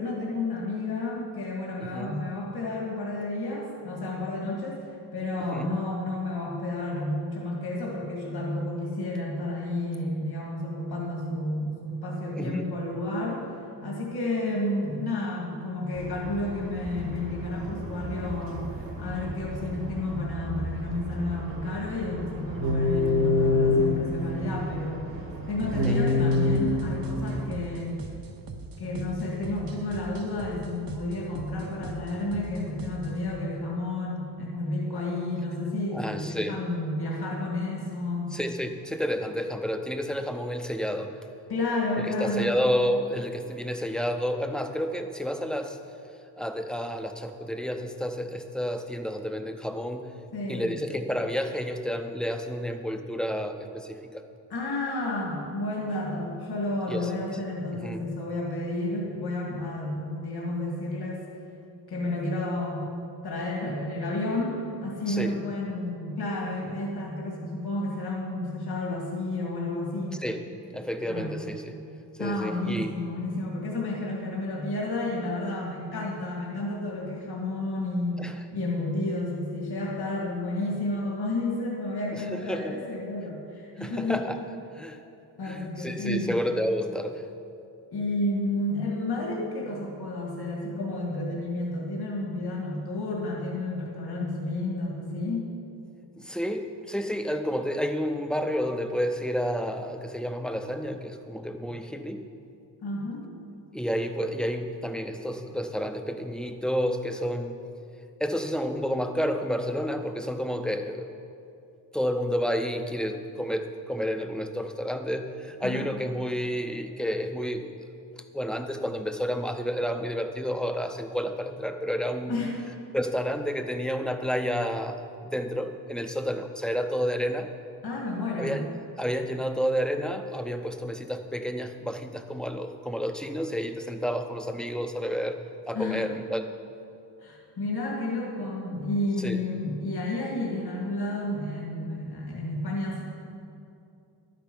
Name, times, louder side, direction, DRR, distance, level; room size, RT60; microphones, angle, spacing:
voice 1, 0.0-13.5 13.8-25.1 25.5-28.0 28.8-38.3 41.5-42.5 50.3-50.7 54.5-61.2 61.9-62.9 63.2-70.2 71.1-71.4 72.2-78.2 78.5-84.2 85.4-86.3 87.9-95.5 102.8-103.3 115.6-115.9 122.3-122.6 127.8-128.6 135.7-136.0 137.2-143.0, left 2 dB, 60° left, -2 dB, 2.2 m, -31 dB
voice 2, 1.8-2.2 5.5-5.7 12.4-12.7 25.8-26.0 35.9-36.6 38.3-41.2 42.0-45.8 46.4-50.1 50.5-54.2 56.9-57.1 57.7-58.0 65.1-65.3 70.2-70.4 70.7-71.8 72.1-72.9 78.2-78.4 82.1-82.8 83.8-84.4 84.7-85.0 85.4-87.3 96.2-102.2 103.7-107.6 108.2-111.1 111.9-117.8 118.1-122.3 122.9-127.5 128.4-128.7 129.0-135.4 135.7-136.5 139.2-139.4, equal, ahead, 6 dB, 0.7 m, -30 dB
sound 1, 15.9-27.5, left 2 dB, 75° right, 2.2 m, -28 dB
sound 2, 25.6-33.3, right 3 dB, 55° right, 1.0 m, -42 dB
12.0 x 9.2 x 5.5 m, 2.6 s
wide cardioid pair, 115°, 43 cm